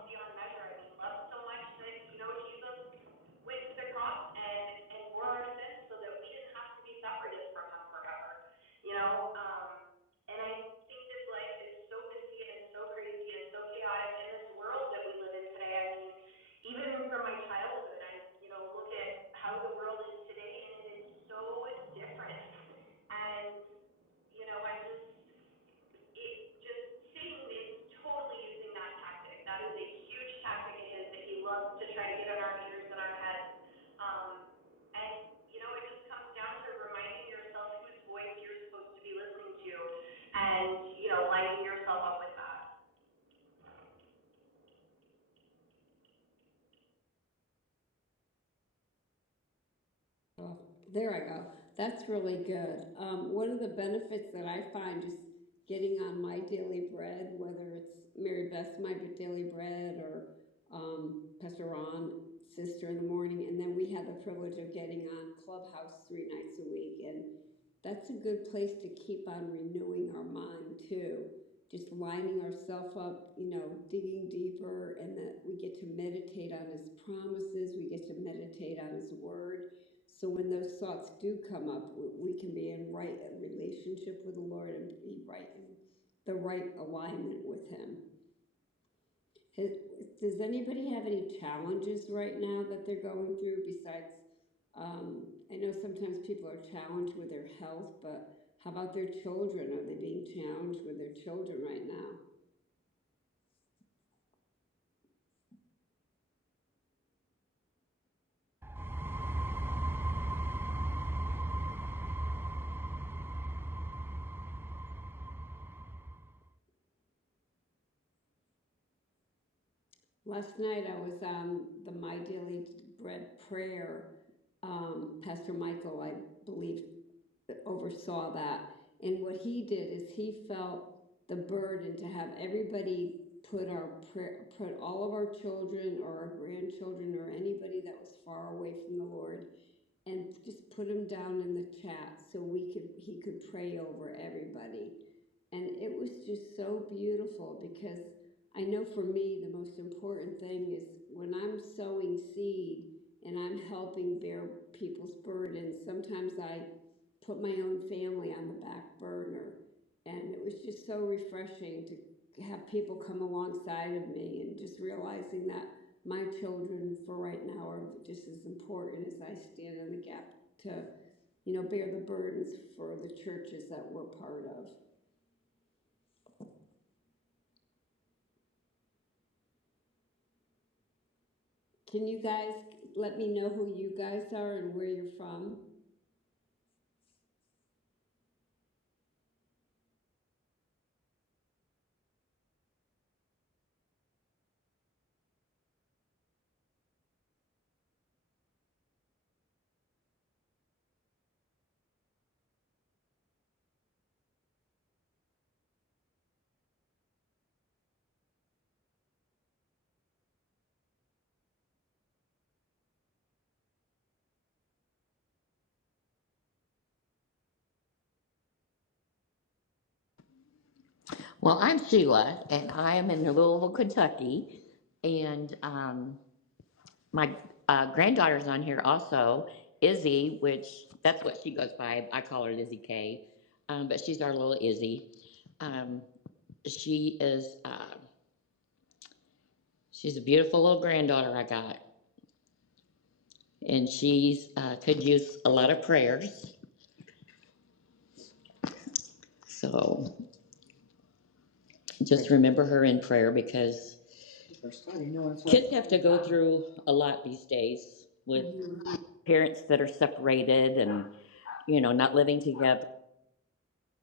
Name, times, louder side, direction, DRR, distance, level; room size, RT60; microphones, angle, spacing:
voice 1, 0.0-8.3 8.6-9.8 10.3-10.6 10.9-20.1 20.4-22.8 23.1-23.6 24.3-25.0 26.1-26.3 26.6-26.8 27.0-42.6 43.6-43.8, right 2 dB, 85° right, -3 dB, 4.5 m, -41 dB
voice 2, 50.9-55.1 55.7-57.8 58.1-60.2 60.7-62.1 62.5-67.2 67.8-71.3 71.7-79.6 80.2-85.8 86.3-88.0 89.5-94.1 94.7-98.2 98.6-102.2 120.3-124.0 124.6-126.8 127.5-130.9 131.3-139.4 140.1-144.9 145.5-148.1 148.5-152.8 153.2-156.7 157.2-159.5 160.0-162.0 162.3-165.7 166.0-170.2 170.6-170.9 171.5-174.7 181.9-182.7 182.9-185.6 258.3-258.8, left 1 dB, 30° left, 4 dB, 1.6 m, -39 dB
sound 1, 108.6-116.3, right 1 dB, 10° right, 0.5 m, -36 dB
voice 3, 221.1-224.4 225.0-226.2 227.1-227.4 227.7-233.2 233.7-235.0 235.6-236.0 236.6-238.0 239.9-241.8 243.6-246.5 248.2-248.3 248.6-249.0 249.5-250.1 251.9-257.8 258.3-258.5 258.9-259.0 259.3-262.8, left 5 dB, 85° left, 13 dB, 0.5 m, -27 dB
17.0 x 15.5 x 4.9 m, 0.80 s
head